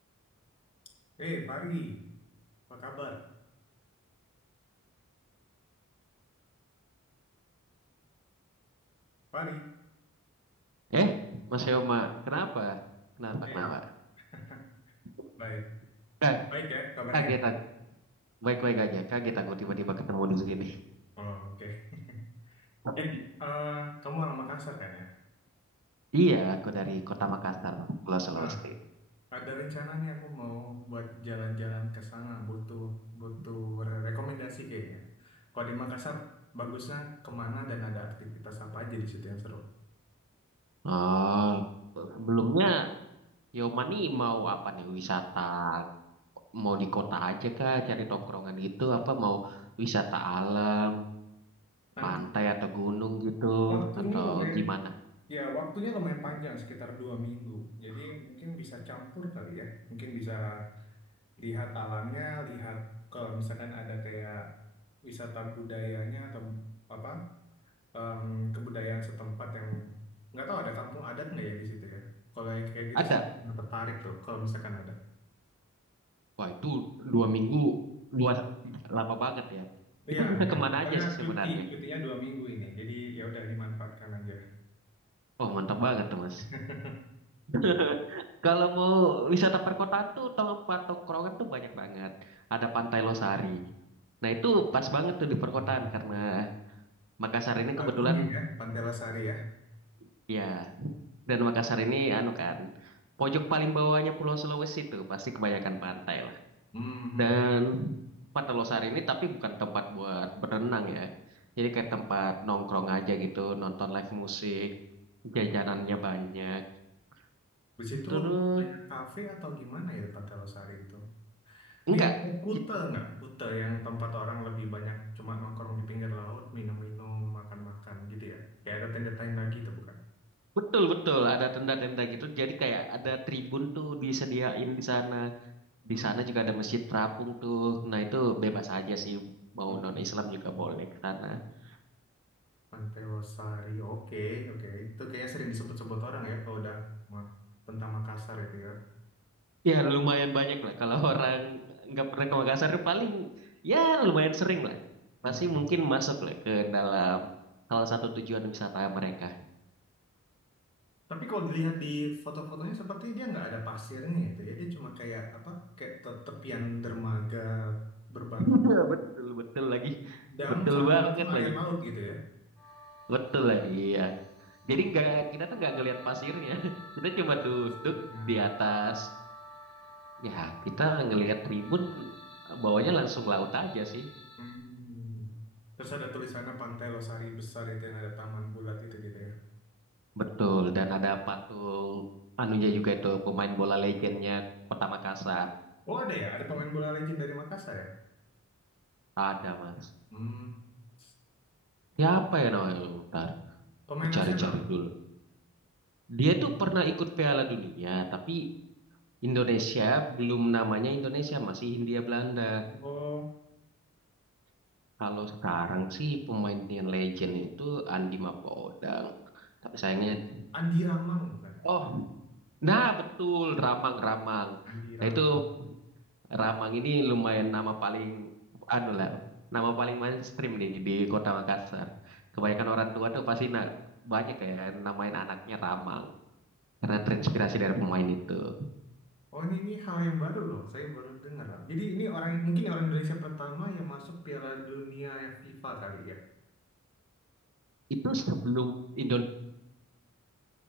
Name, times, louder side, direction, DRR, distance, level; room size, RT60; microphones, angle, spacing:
voice 1, 1.2-2.0 2.7-3.2 9.3-9.6 13.4-13.7 14.3-14.6 15.4-15.7 16.5-17.3 21.2-22.2 22.5-22.7 23.0-23.1 23.4-25.2 28.4-28.6 29.3-36.2 36.5-39.6 52.0-52.3 53.7-54.7 55.3-60.7 61.4-62.8 63.1-64.5 65.0-66.6 66.9-67.2 67.9-69.9 70.3-72.1 72.3-73.1 73.4-75.0 80.0-80.6 80.8-84.5 86.5-87.0 95.6-95.7 97.5-99.5 106.7-107.3 117.8-118.3 118.6-121.1 121.5-130.0 135.9-136.1 139.9-140.0 140.5-140.6 142.7-146.8 147.1-147.3 147.7-148.8 155.2-155.6 161.1-167.8 168.1-168.5 170.3-172.2 177.2-178.5 184.4-185.3 185.8-189.4 195.9-197.9 200.1-200.6 201.0-201.1 203.9-204.6 212.8-213.3 220.5-221.6 224.7-225.3 232.4-232.6 239.3-246.2, left 1 dB, 25° left, 2 dB, 2.3 m, -37 dB
voice 2, 11.5-12.8 13.2-13.8 16.2-16.4 17.1-17.5 18.4-20.8 22.8-22.9 26.1-28.5 40.8-41.6 42.0-42.9 43.5-45.8 46.5-51.0 52.0-53.8 54.1-54.9 72.9-73.2 76.4-77.8 78.1-79.7 80.2-81.6 85.4-86.4 87.5-92.1 92.5-93.6 94.2-96.5 97.2-98.3 100.3-100.9 101.3-102.7 103.2-106.4 107.1-107.9 108.3-111.1 111.6-114.7 115.3-116.6 117.9-118.6 121.9-122.2 130.7-135.3 135.8-141.4 149.6-153.3 153.6-154.8 155.2-157.2 157.7-159.3 168.4-170.2 170.7-171.5 173.1-174.1 174.6-176.7 177.0-177.9 178.2-179.1 180.2-182.1 182.5-184.1 190.2-192.0 192.4-194.4 194.8-195.5 199.2-199.8 202.0-203.3 204.1-204.9 206.1-208.5 209.2-212.6 215.0-219.1 219.7-220.4 221.6-222.1 222.6-224.6 225.0-225.7 226.3-228.3 228.7-229.2 229.5-233.7 234.0-236.1 236.8-238.7 248.0-249.2, right 3 dB, 85° right, 7 dB, 1.2 m, -29 dB
sound 1, 172.6-184.6, left 1 dB, ahead, 3.4 m, -49 dB
15.5 x 5.6 x 6.3 m, 0.86 s
head